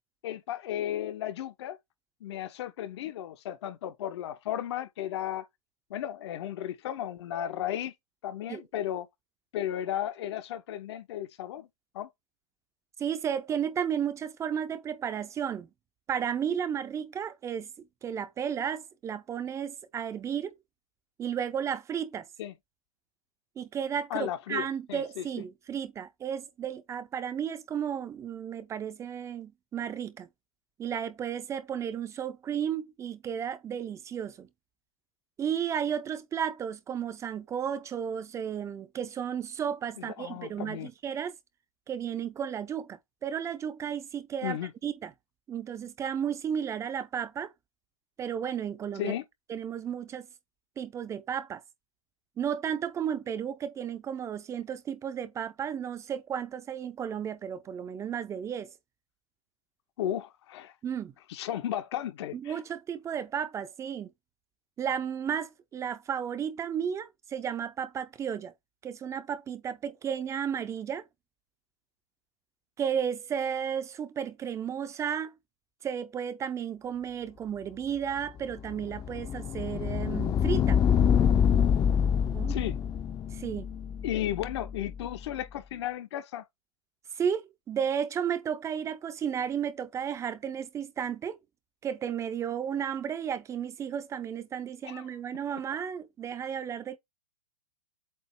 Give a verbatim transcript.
El pa eh, la yuca me ha sorprendido, o sea, tanto por la forma que era, bueno, es un rizoma, una raíz también, Sí. pero pero era era sorprendente el sabor, ¿no? Sí, se tiene también muchas formas de preparación. Para mí la más rica es que la pelas, la pones a hervir y luego la fritas Sí. y queda Ah, la fríes, sí, crocante, sí, sí. sí, frita. Es del ah, para mí es como mm, me parece más rica. Y la de puedes eh, poner un sour cream y queda delicioso. Y hay otros platos como sancochos, em, que son sopas Y también, ah, pero más también. ligeras, que vienen con la yuca, pero la yuca ahí sí queda Ujú. blandita, entonces queda muy similar a la papa, pero bueno, en Colombia Sí, tenemos muchos tipos de papas. No tanto como en Perú, que tienen como doscientos tipos de papas, no sé cuántos hay en Colombia, pero por lo menos más de diez. uh, Mm, son bastantes. mucho tipo de papas, sí. La más la favorita mía se llama papa criolla, que es una papita pequeña amarilla que es, eh, súper cremosa, se puede también comer como hervida, pero también la puedes hacer, em, frita. Mm, Sí. sí. Y bueno, ¿y tú sueles cocinar en casa? Sí, de hecho, me toca ir a cocinar y me toca dejarte en este instante, que te me dio un hambre, y aquí mis hijos también están diciéndome: "Bueno, mamá, deja de hablar de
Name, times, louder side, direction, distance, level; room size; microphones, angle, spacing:
voice 1, 0.2-1.8 2.2-5.5 5.9-7.9 8.2-9.1 9.5-11.7 11.9-12.1 22.4-22.5 24.1-25.3 40.0-40.9 44.4-44.7 49.0-49.2 60.0-60.7 61.3-62.6 82.5-82.8 84.0-86.4 94.8-95.1, left 11 dB, 50° left, 1.0 m, -34 dB
voice 2, 13.0-15.7 16.1-17.7 18.0-20.5 21.2-22.3 23.6-30.3 30.8-34.5 35.4-41.4 41.9-45.1 45.5-47.5 48.2-49.1 49.5-50.3 50.8-51.6 52.4-58.7 60.8-61.1 62.3-64.1 64.8-68.5 68.8-71.0 72.8-75.3 75.8-80.8 82.3-82.6 83.3-83.6 87.2-91.4 91.8-97.0, right 8 dB, 15° right, 0.7 m, -33 dB
sound 1, 78.2-85.1, left 8 dB, 20° left, 0.7 m, -26 dB
8.2 x 2.8 x 4.3 m
figure-of-eight pair, 115°, 18 cm